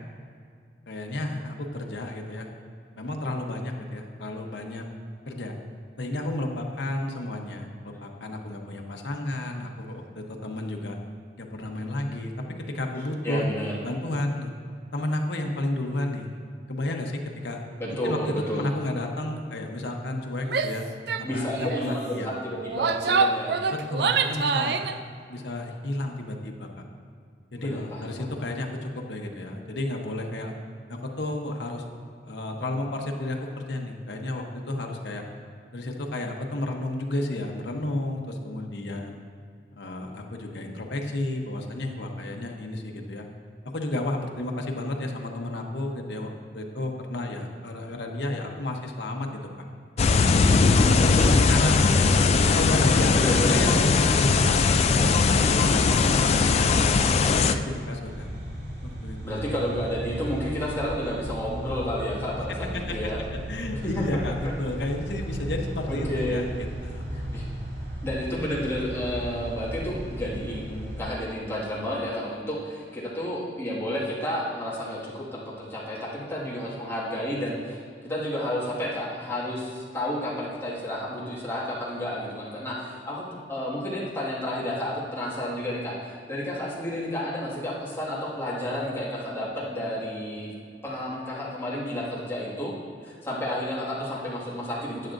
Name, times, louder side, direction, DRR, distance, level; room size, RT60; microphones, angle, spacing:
voice 1, 0.9-2.5 3.0-4.8 5.2-5.6 6.0-11.0 11.4-13.5 13.8-14.5 14.9-16.3 16.7-17.6 18.0-20.9 21.2-22.3 23.7-25.0 25.3-26.7 27.5-30.5 30.9-31.8 32.2-35.2 35.7-39.2 39.8-43.3 43.7-46.3 46.5-49.3 49.6-49.7 50.2-53.2 53.4-54.6 54.9-58.3 58.8-59.4 62.7-67.0, left 1 dB, 80° left, 2 dB, 1.0 m, -32 dB
voice 2, 13.2-13.8 17.8-18.7 21.2-23.6 27.5-28.3 51.1-51.3 52.4-52.6 52.8-53.6 59.2-63.2 63.8-64.0 65.9-66.5 67.1-67.5 68.0-77.8 78.0-90.5 90.8-92.7 93.0-95.1, equal, 15° left, -7 dB, 1.9 m, -31 dB
Female speech woman speaking / Yell, 20.5-20.8 21.1-21.3 21.5-21.9 22.5-25.0, right 5 dB, 65° right, 0.4 m, -25 dB
sound 1, 50.0-57.5, left 4 dB, 35° left, 0.3 m, -20 dB
sound 2, 58.0-71.0, equal, 80° right, 2.2 m, -35 dB
12.0 x 8.8 x 2.6 m, 2.2 s
head